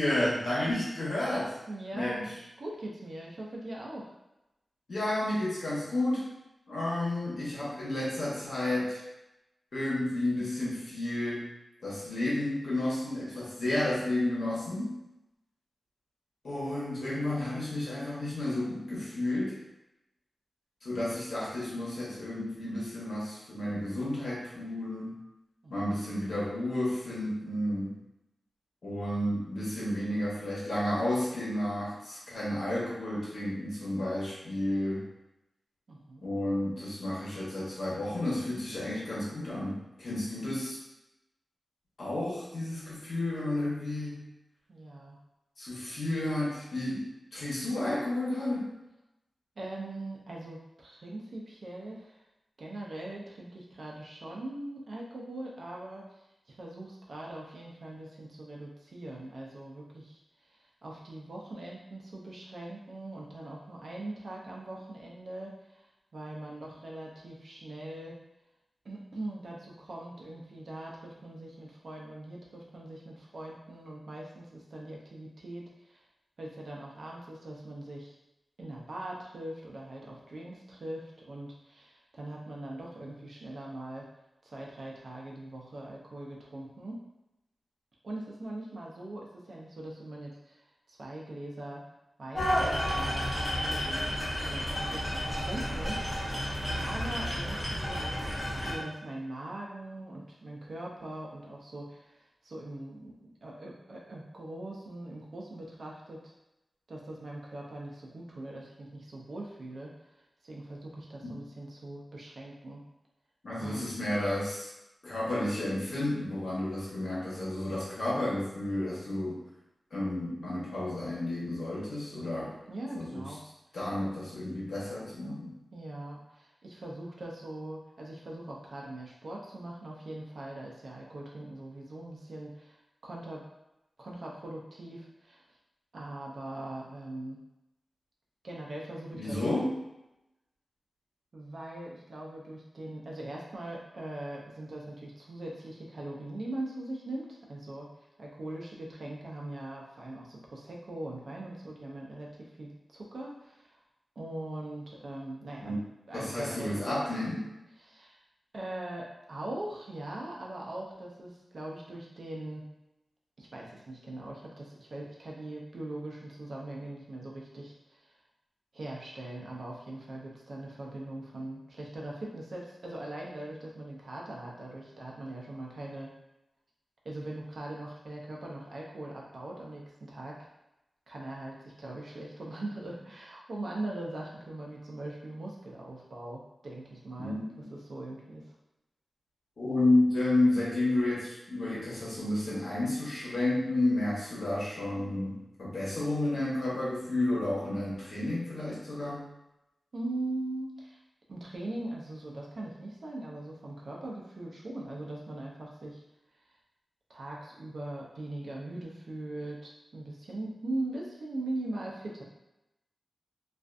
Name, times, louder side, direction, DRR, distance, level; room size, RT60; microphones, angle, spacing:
voice 1, 0.0-1.6 1.9-2.3 4.9-6.2 6.7-9.0 9.7-11.5 11.8-15.0 16.4-19.6 20.8-25.2 25.7-27.9 28.8-35.0 36.2-40.8 42.0-44.3 45.6-47.0 47.3-48.6 111.2-111.3 113.4-114.7 115.0-119.4 119.9-122.5 122.9-123.2 123.7-125.6 139.1-139.7 155.6-155.8 156.1-157.5 187.2-187.7 189.6-199.3, left 1 dB, 70° left, -7 dB, 1.0 m, -31 dB
voice 2, 1.7-2.3 2.6-4.1 25.6-25.7 35.9-36.3 44.7-45.2 49.6-52.2 52.6-56.0 56.5-60.2 60.5-65.9 66.1-68.2 68.8-76.0 76.4-78.1 78.6-84.1 84.4-87.0 88.0-90.6 90.9-91.8 92.2-106.2 106.9-109.9 110.4-112.8 113.6-113.9 122.7-123.4 125.7-132.8 133.0-133.5 134.0-135.4 135.9-137.4 138.4-139.6 141.3-147.9 148.2-153.8 154.2-155.8 156.1-156.8 157.8-158.2 158.5-162.6 163.4-168.1 168.7-176.1 177.0-180.4 181.1-187.4 187.7-188.4 199.9-201.0 201.3-206.0 207.1-212.2, right 1 dB, 70° right, -3 dB, 0.5 m, -41 dB
sound 1, 92.3-98.8, equal, 20° left, 0.9 m, -31 dB
2.5 x 2.2 x 2.5 m, 0.92 s
wide cardioid pair, 80°, 0 cm